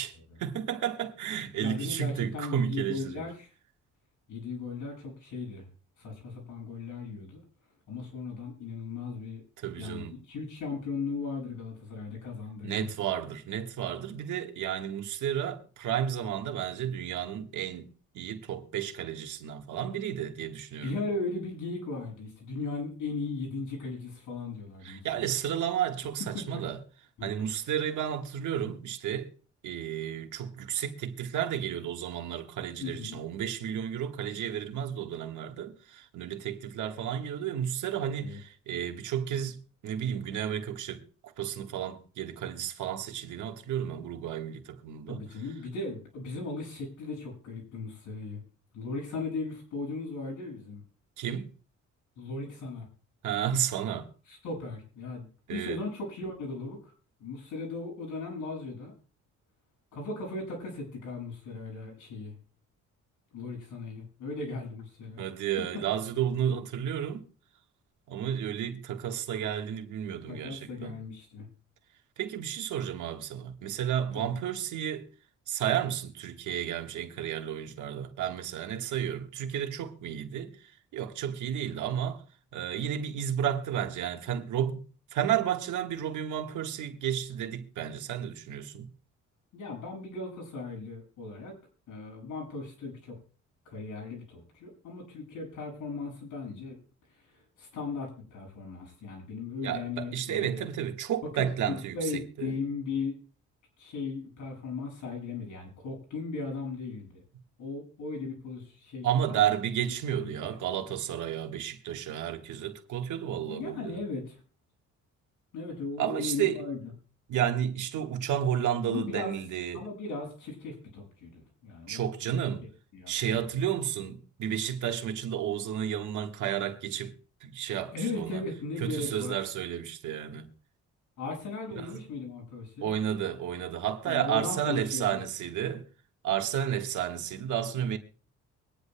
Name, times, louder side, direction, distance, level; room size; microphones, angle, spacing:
voice 1, 0.0-3.3 9.6-10.1 12.6-17.9 18.1-20.9 24.8-26.8 27.2-29.3 29.6-45.2 51.2-51.5 53.2-54.1 55.5-55.8 65.2-67.2 68.1-71.0 72.2-75.1 75.5-82.2 82.5-84.8 85.1-88.9 99.6-102.0 102.4-102.5 109.0-114.0 116.0-116.6 117.3-119.9 121.9-122.6 123.1-127.1 127.4-128.4 128.8-130.5 131.7-132.0 132.8-135.8 136.2-138.0, right 9 dB, 80° right, 1.5 m, -32 dB
voice 2, 1.6-3.5 4.3-5.7 6.0-7.4 7.9-9.4 9.8-12.9 20.8-25.3 26.3-26.6 27.2-27.3 32.8-33.2 38.2-38.4 45.1-48.4 48.7-50.8 52.2-52.9 54.3-56.8 57.2-58.9 59.9-62.3 63.3-65.2 66.5-66.6 70.3-71.5 74.1-74.4 89.5-91.5 91.9-93.2 93.6-96.8 97.1-100.7 101.2-103.2 103.8-107.2 107.6-109.4 110.1-110.7 113.5-114.4 115.5-116.8 118.9-119.3 119.7-122.1 122.9-123.6 127.9-129.5 131.2-132.9 134.0-135.2, left 3 dB, 75° left, 6.3 m, -37 dB
24.0 x 9.9 x 2.2 m
cardioid pair, 90°, 30 cm